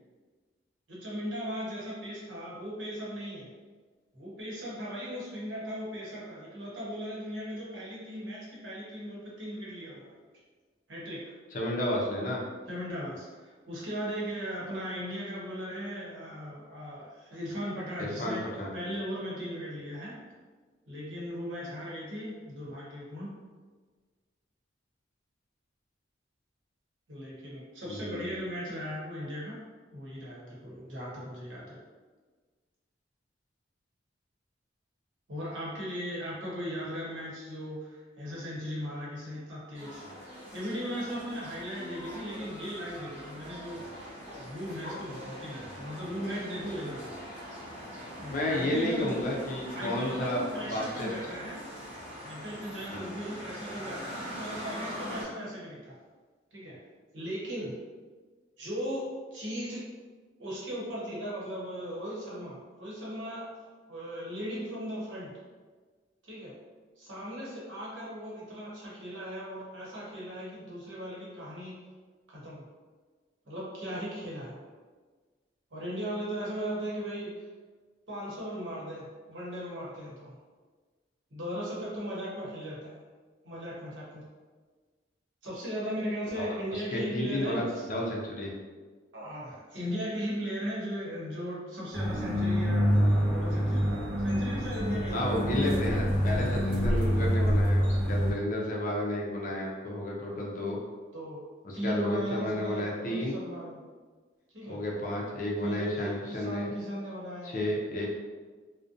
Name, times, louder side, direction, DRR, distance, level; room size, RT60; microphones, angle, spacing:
voice 1, 0.9-3.5 4.1-10.1 10.9-11.3 12.7-18.4 18.7-20.2 20.9-23.3 27.1-29.6 29.9-31.8 35.3-47.1 48.2-49.2 49.7-51.6 52.2-56.0 56.5-56.8 57.1-57.8 58.6-59.9 60.4-63.5 63.9-65.3 66.2-66.6 67.0-71.8 72.3-72.6 73.5-74.6 75.7-77.5 78.1-80.4 81.3-83.0 83.4-84.2 85.4-87.9 89.1-95.4 101.1-101.4 101.7-103.8 104.5-104.8 105.6-107.7, equal, 80° right, -6 dB, 0.9 m, -37 dB
voice 2, 11.5-12.4 18.0-18.7 27.9-28.2 48.3-50.4 50.7-51.1 52.9-53.1 86.4-88.5 95.1-100.8 101.6-103.3 104.7-106.7 107.4-108.1, left 1 dB, 45° left, -2 dB, 0.5 m, -32 dB
sound 1, 39.7-55.2, equal, 35° right, 0.8 m, -42 dB
sound 2, 91.9-98.3, equal, 10° right, 1.0 m, -26 dB
2.5 x 2.1 x 2.5 m, 1.4 s
head